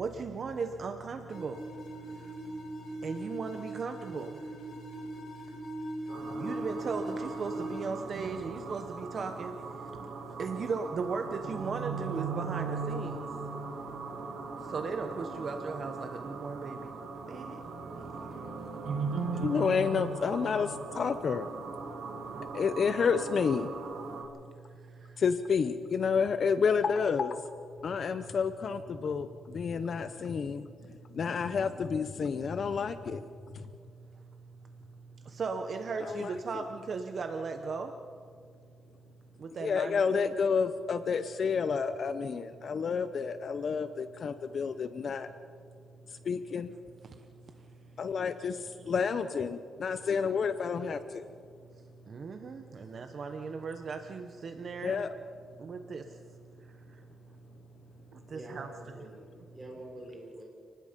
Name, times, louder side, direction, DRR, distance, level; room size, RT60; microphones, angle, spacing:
voice 1, 0.0-16.9 17.2-18.9 21.8-22.6 24.1-25.2 27.8-28.0 29.5-29.8 30.9-31.5 33.4-38.0 39.4-40.3 47.0-48.0 48.4-48.9 51.7-55.1 55.6-57.3 58.1-58.7, right 4 dB, 40° right, 6 dB, 1.0 m, -39 dB
sound 1, 1.3-7.8, right 1 dB, 65° left, 5.9 m, -40 dB
sound 2, 6.1-24.2, right 4 dB, 90° right, 4.4 m, -39 dB
voice 2, 18.2-18.8 19.3-19.4 20.4-20.5 58.2-59.2 59.5-60.4, right 1 dB, 10° right, -3 dB, 6.1 m, -48 dB
voice 3, 19.4-21.5 22.5-23.7 25.2-27.4 27.8-30.7 31.1-33.2 33.5-33.6 36.0-36.6 39.6-45.3 46.1-46.7 48.0-51.2 54.8-55.1, left 6 dB, 40° left, 11 dB, 0.7 m, -30 dB
30.0 x 19.5 x 5.3 m, 2.2 s
wide cardioid pair, 170°, 0 cm